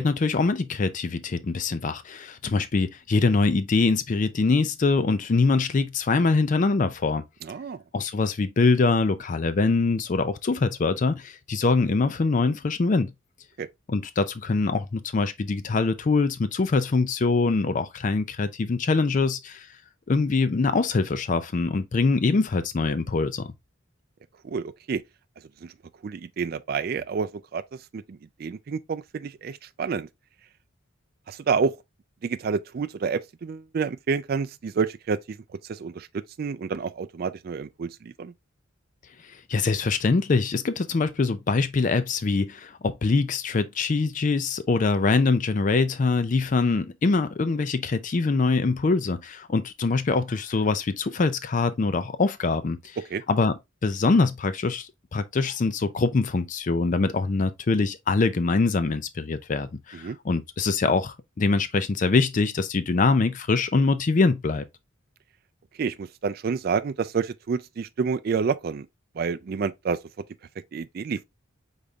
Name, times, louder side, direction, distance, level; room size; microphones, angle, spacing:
voice 1, 0.0-7.2 7.9-13.1 13.9-19.7 20.1-23.5 39.3-53.0 53.3-53.5 53.8-64.6, left 3 dB, 40° left, 0.4 m, -24 dB
voice 2, 7.4-7.8 13.6-13.7 24.4-25.0 25.6-25.7 26.0-30.1 31.3-31.8 32.2-35.4 35.7-38.3 53.1-53.2 59.9-60.2 65.8-68.9 69.1-70.0 70.7-71.2, right 5 dB, 50° right, 0.3 m, -29 dB
5.0 x 4.0 x 2.3 m
head